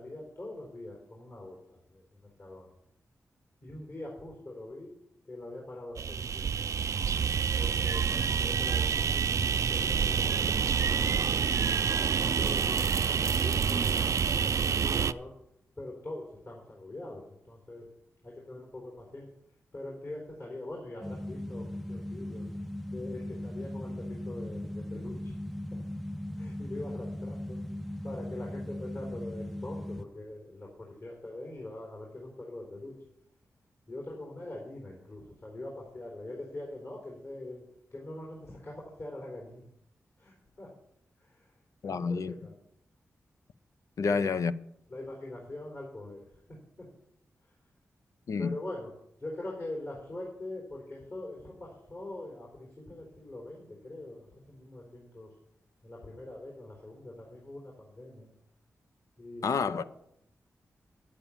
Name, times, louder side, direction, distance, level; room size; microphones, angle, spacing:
voice 1, 0.0-2.7 3.6-4.9 5.2-6.5 7.6-11.4 12.2-15.3 15.8-17.8 18.2-19.3 19.7-22.5 22.9-25.3 26.4-27.6 28.0-32.9 33.9-37.7 37.9-39.6 40.2-40.7 41.2-42.5 44.0-44.3 44.9-46.9 47.4-47.5 48.4-48.9 49.2-55.3 55.8-58.3 59.2-59.9, left 2 dB, 50° left, 3.8 m, -43 dB
sound 1, 6.0-15.1, right 6 dB, 65° right, 0.4 m, -27 dB
sound 2, 21.0-30.0, left 1 dB, ahead, 0.4 m, -38 dB
voice 2, 41.8-42.3 44.0-44.5 48.3-48.5 59.4-59.8, left 5 dB, 70° left, 0.5 m, -29 dB
9.9 x 8.6 x 7.1 m
cardioid pair, 60°, 6 cm